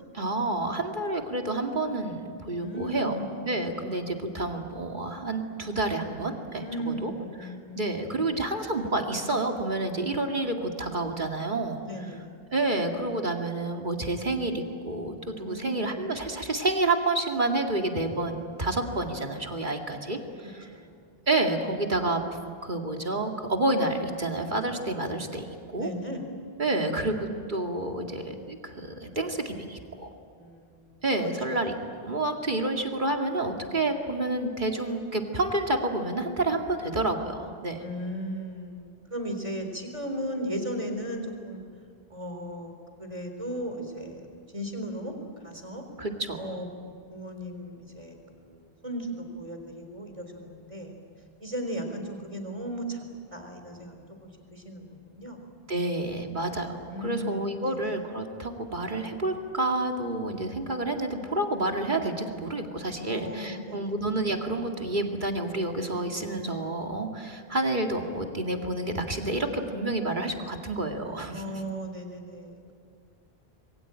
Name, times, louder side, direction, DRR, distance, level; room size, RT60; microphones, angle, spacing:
voice 1, 0.1-3.2 3.5-7.1 7.4-12.1 12.5-20.7 21.3-22.2 22.6-25.5 25.7-25.9 26.6-30.1 31.0-31.7 32.0-37.8 46.0-46.5 55.7-71.4, right 2 dB, 50° right, 3 dB, 2.4 m, -29 dB
voice 2, 2.6-3.7 6.6-8.0 11.8-12.3 15.4-16.0 20.7-21.0 25.8-26.3 26.6-26.9 30.4-31.0 37.8-41.6 42.1-45.1 45.4-45.8 46.4-51.0 51.4-53.0 53.3-55.4 56.9-58.0 63.0-64.0 71.3-72.7, equal, 30° right, 4 dB, 4.0 m, -36 dB
27.0 x 22.0 x 8.9 m, 2.2 s
omnidirectional pair, 1.0 m